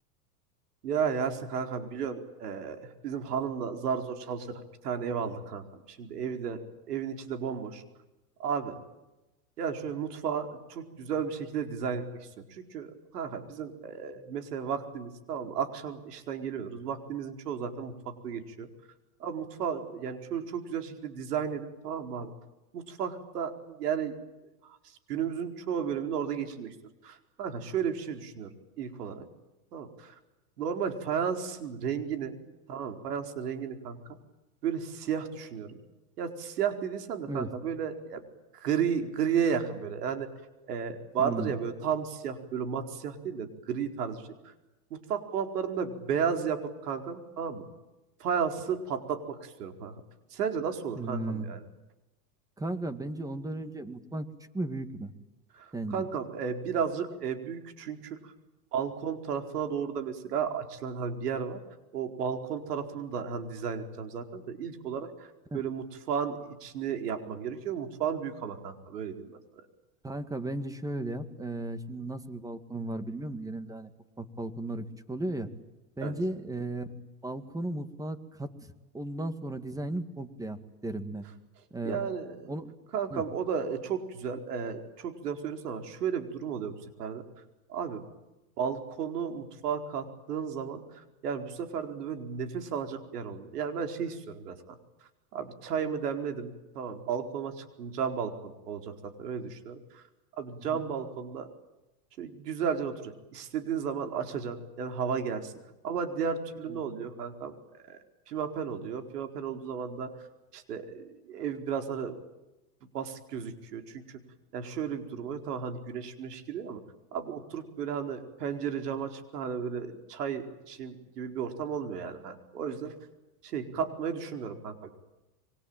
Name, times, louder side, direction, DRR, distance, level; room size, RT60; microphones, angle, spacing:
voice 1, 0.8-6.6 6.9-7.8 8.4-8.8 9.6-18.7 19.2-22.3 22.7-24.2 24.6-26.7 27.0-28.5 28.8-29.3 29.7-30.2 30.6-32.4 32.7-34.2 34.6-35.8 36.2-38.2 38.5-40.3 40.7-44.5 44.9-47.7 48.2-50.0 50.3-51.6 55.5-58.3 58.7-61.6 61.9-69.4 76.0-76.1 81.8-82.5 82.9-87.2 87.7-88.0 88.6-94.8 95.3-100.0 100.4-101.5 102.2-105.5 105.8-108.0 108.3-110.3 110.5-112.2 112.9-114.2 114.5-116.8 117.1-122.9 123.4-124.9, right 7 dB, 85° right, 6 dB, 4.7 m, -33 dB
voice 2, 41.2-41.6 51.0-51.5 52.6-54.3 54.5-55.1 55.7-56.1 65.5-65.6 70.0-73.9 74.2-75.5 76.0-77.0 77.2-81.3 81.7-82.0 82.5-82.7 83.1-83.2 100.7-100.8 106.7-106.8, right 2 dB, 10° right, 10 dB, 2.1 m, -35 dB
27.5 x 24.0 x 9.0 m, 1.0 s
supercardioid pair, 135°, 46 cm